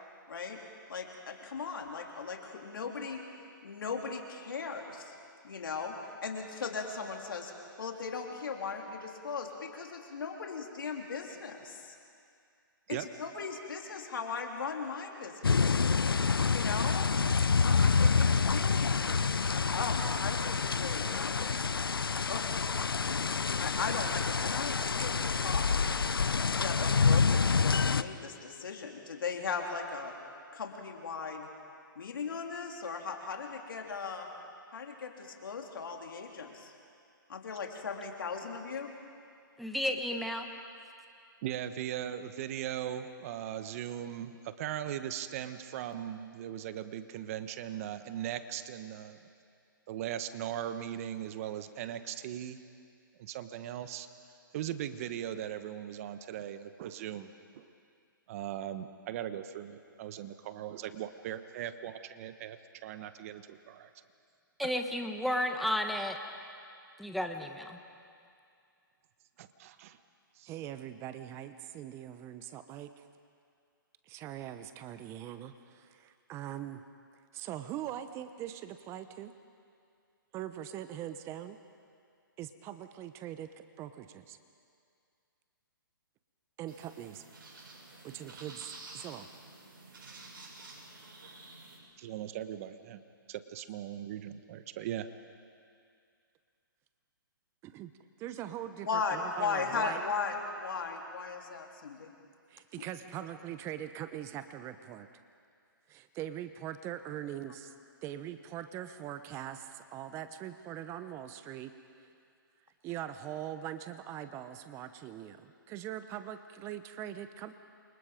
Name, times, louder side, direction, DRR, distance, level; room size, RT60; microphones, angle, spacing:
voice 1, 0.3-0.6 0.9-3.2 3.6-5.1 5.4-7.5 7.8-11.9 12.9-15.9 16.5-17.1 17.6-21.6 22.3-22.5 23.5-25.9 26.5-30.1 30.5-31.5 32.0-34.3 34.7-36.7 37.3-38.9 98.9-102.1 102.8-102.9, left 5 dB, 70° left, 2 dB, 3.5 m, -38 dB
sound 1, 15.4-28.0, left 5 dB, 90° left, 0.8 m, -27 dB
voice 2, 39.6-40.5 64.6-66.2 67.0-67.8, left 1 dB, ahead, 4 dB, 1.1 m, -32 dB
voice 3, 41.4-49.2 49.9-52.6 53.2-54.1 54.5-57.7 58.3-63.9 69.4-70.0 70.4-70.5 92.0-93.0 93.3-95.1, right 11 dB, 40° right, 10 dB, 1.2 m, -39 dB
voice 4, 70.5-73.1 74.1-76.8 77.3-79.3 80.3-81.6 82.4-83.5 83.8-84.4 86.6-87.2 88.0-89.3 97.6-97.9 98.2-100.0 102.5-105.1 105.9-107.7 108.0-111.7 112.0-112.1 112.8-117.6, right 11 dB, 20° right, 10 dB, 0.9 m, -42 dB
sound 2, 86.7-91.8, right 3 dB, 70° right, 6.9 m, -50 dB
28.5 x 25.0 x 5.2 m, 2.3 s
hypercardioid pair, 140°, 12 cm